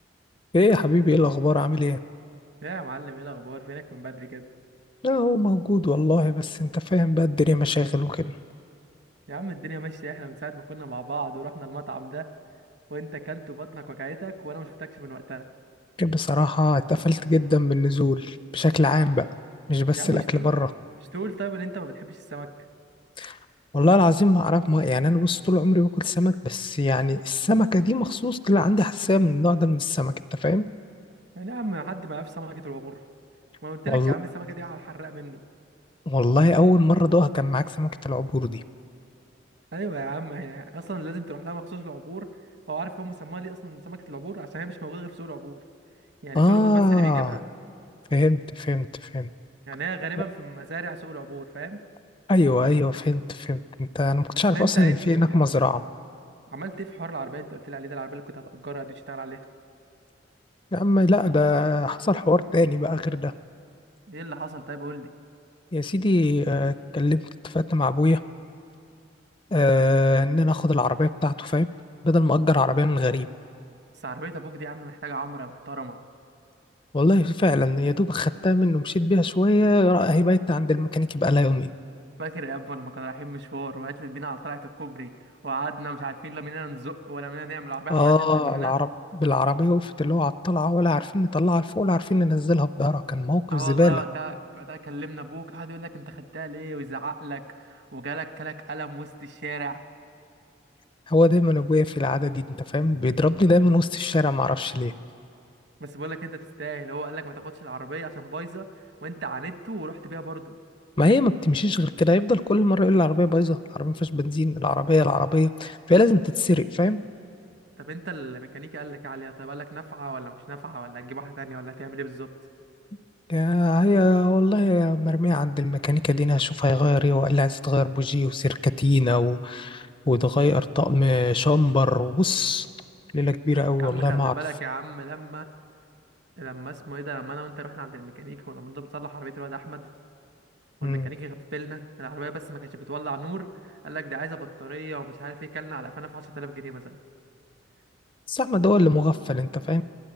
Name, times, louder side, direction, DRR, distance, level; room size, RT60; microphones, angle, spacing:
voice 1, 0.5-2.0 5.0-8.3 16.0-19.3 19.7-20.7 23.2-23.4 23.7-30.1 30.4-30.6 33.9-34.1 36.1-38.6 46.3-47.3 48.1-48.9 49.1-49.3 52.3-55.8 60.7-63.3 65.7-68.2 69.5-71.7 72.0-73.3 76.9-81.7 87.9-94.0 101.1-104.9 111.0-117.0 123.3-132.7 133.1-134.3 140.8-141.1 148.3-149.8, left 2 dB, 30° left, 13 dB, 0.5 m, -22 dB
voice 2, 2.6-4.5 9.3-12.3 12.9-15.5 19.9-20.6 21.1-22.5 31.3-33.0 33.6-35.4 39.7-42.3 42.7-45.6 46.2-47.4 49.7-51.8 54.3-55.6 56.5-59.4 64.1-65.1 74.0-76.0 82.2-85.1 85.4-88.7 93.5-99.8 105.8-108.7 109.0-110.5 117.8-122.3 133.8-135.5 136.4-139.9 140.8-147.0, right 3 dB, 65° right, 8 dB, 1.2 m, -35 dB
25.0 x 18.0 x 9.0 m, 2.7 s
head